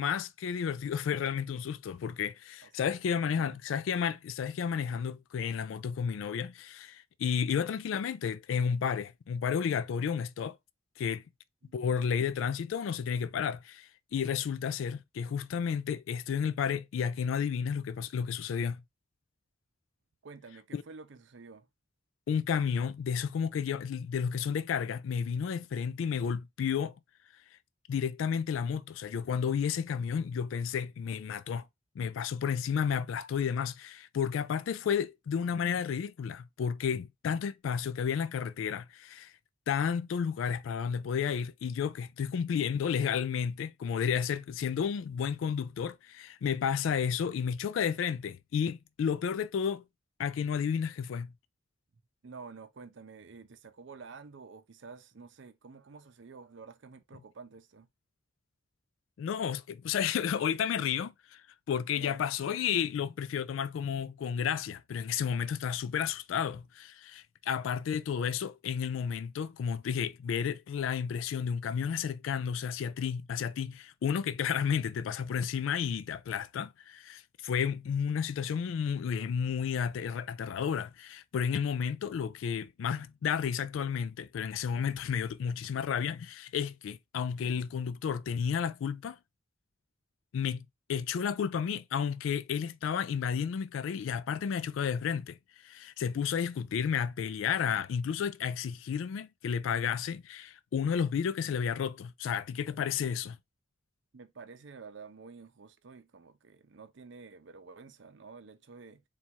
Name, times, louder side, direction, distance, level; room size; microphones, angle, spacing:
voice 1, 0.0-10.6 11.0-11.2 11.7-18.8 20.7-20.8 22.3-26.9 27.9-31.6 32.0-39.3 39.7-49.8 50.2-51.3 59.2-89.2 90.3-95.4 95.6-103.4, left 7 dB, 90° left, 0.3 m, -32 dB
voice 2, 2.6-3.6 11.6-12.3 20.2-21.7 52.2-57.9 61.9-62.3 104.1-109.0, right 4 dB, 70° right, 0.6 m, -50 dB
4.1 x 2.4 x 4.4 m
head